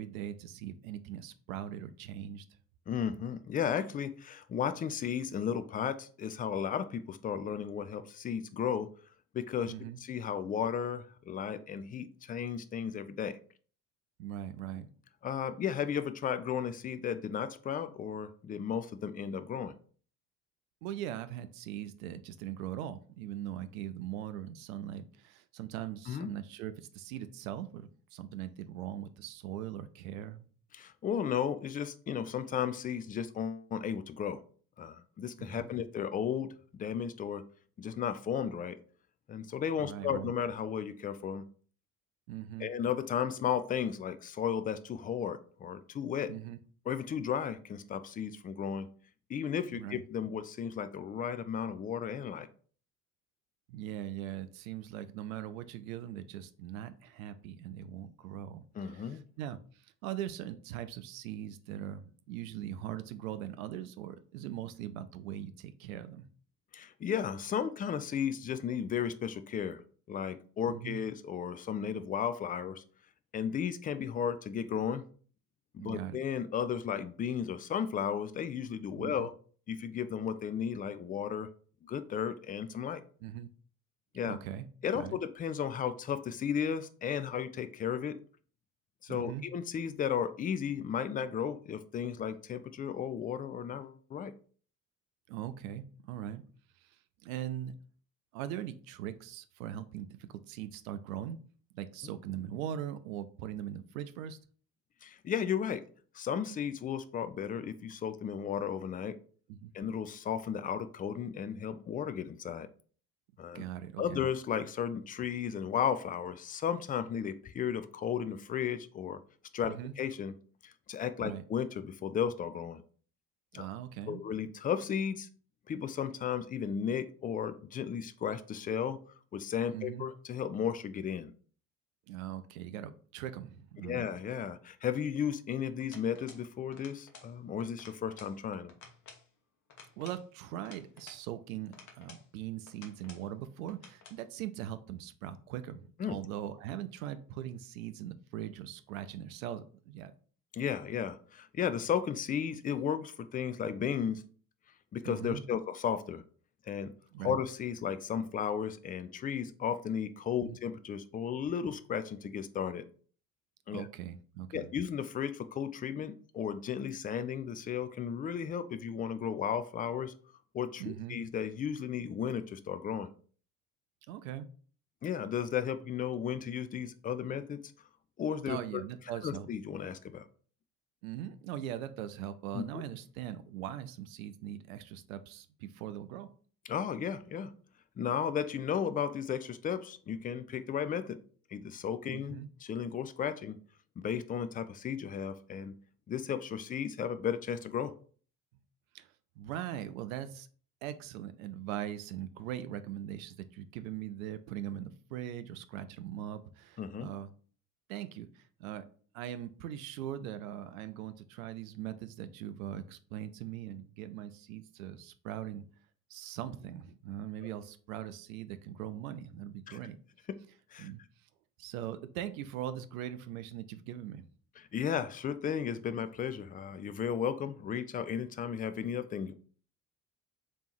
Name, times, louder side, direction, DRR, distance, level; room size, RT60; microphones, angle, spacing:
voice 1, 0.0-2.4 9.7-10.0 14.2-14.9 20.8-30.5 35.4-35.7 39.8-40.3 42.3-42.7 46.3-46.6 49.7-50.0 53.7-66.3 70.7-71.0 75.8-76.2 79.0-79.3 83.2-83.5 84.2-84.7 84.9-85.2 89.1-89.4 95.3-96.5 96.8-96.9 97.2-97.8 98.3-101.4 101.7-104.4 109.5-109.7 113.5-114.2 119.7-119.9 121.2-121.4 123.5-124.2 129.7-130.1 132.1-134.1 140.0-150.1 155.0-155.4 157.1-157.4 160.4-160.6 163.7-164.7 170.8-171.2 174.1-174.5 178.4-179.5 181.0-186.3 192.1-192.5 198.9-199.1 199.4-200.5 200.8-207.3 207.9-208.9 209.1-215.6 216.1-220.0 220.8-221.0 221.6-224.3, right 11 dB, 75° right, 12 dB, 0.5 m, -41 dB
voice 2, 2.9-8.9 9.3-9.7 10.0-13.4 15.2-19.7 26.1-26.3 30.7-34.4 34.8-37.4 37.8-38.8 39.3-41.4 42.6-46.3 46.9-48.9 49.3-52.5 58.8-59.2 66.7-69.8 70.1-72.8 73.3-75.0 75.7-79.3 79.7-81.5 81.8-83.0 84.1-84.4 84.8-88.2 89.0-94.3 105.0-105.8 106.1-109.2 109.7-112.7 113.4-113.6 114.0-119.2 119.5-120.3 120.6-122.8 123.5-123.7 124.1-125.3 125.7-129.0 129.3-131.3 133.8-138.7 146.0-146.2 150.5-154.2 154.9-156.2 156.7-156.9 157.2-162.8 163.7-163.9 164.5-170.1 170.5-173.1 175.0-177.6 178.2-178.8 179.2-180.3 182.5-182.6 186.7-187.5 188.0-191.2 191.5-192.4 192.6-193.6 194.0-195.7 196.1-197.9 206.8-207.1 219.7-219.8 220.3-220.4 220.7-220.9 224.6-229.3, left 8 dB, 20° left, 12 dB, 0.3 m, -34 dB
tin can, 135.9-136.5 136.7-137.3 137.6-138.4 138.7-139.3 139.7-141.2 141.7-142.3 142.7-143.3 143.7-144.2, left 5 dB, 45° left, 1.1 m, -54 dB
3.4 x 3.0 x 4.4 m, 0.43 s
figure-of-eight pair, 50°, 42 cm